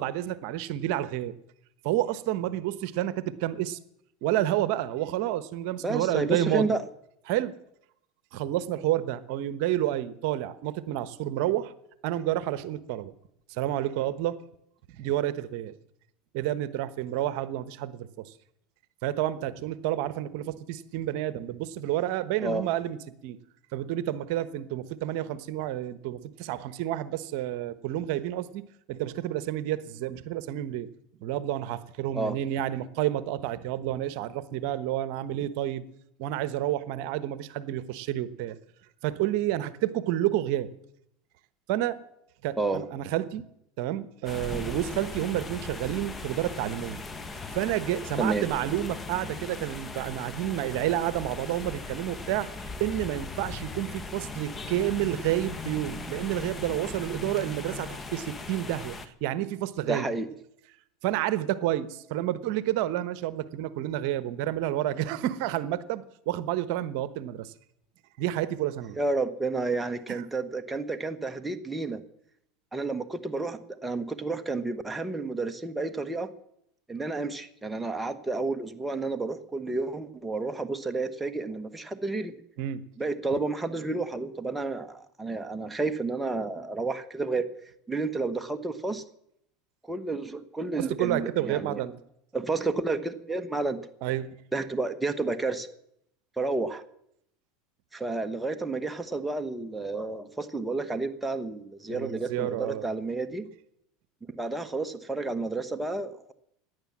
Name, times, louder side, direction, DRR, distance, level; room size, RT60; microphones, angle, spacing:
voice 1, 0.0-1.3 1.8-3.8 4.2-6.8 7.3-7.5 8.3-11.7 12.0-13.1 13.5-14.4 15.0-15.7 16.3-18.3 19.0-23.0 23.2-23.4 23.7-28.6 28.9-30.9 31.2-35.8 36.2-38.6 39.0-40.7 41.7-42.0 42.4-43.4 43.8-47.0 47.5-52.5 52.8-60.1 61.0-67.5 68.2-69.0 70.1-70.2 82.6-82.8 90.8-91.9 94.0-94.3 101.9-102.9, right 13 dB, 65° right, 14 dB, 1.1 m, -30 dB
voice 2, 5.8-6.8 22.4-22.7 32.1-32.4 42.6-42.8 48.2-48.5 59.9-60.3 69.0-72.0 72.7-76.3 76.9-82.4 83.0-87.5 87.9-89.0 89.9-91.8 92.3-93.9 94.5-95.7 96.4-96.8 97.9-103.4 104.4-106.3, right 3 dB, 10° right, 7 dB, 1.3 m, -31 dB
sound 1, 44.3-59.1, left 3 dB, 20° left, 1.6 m, -39 dB
17.0 x 10.5 x 7.3 m, 0.75 s
supercardioid pair, 115°, 0 cm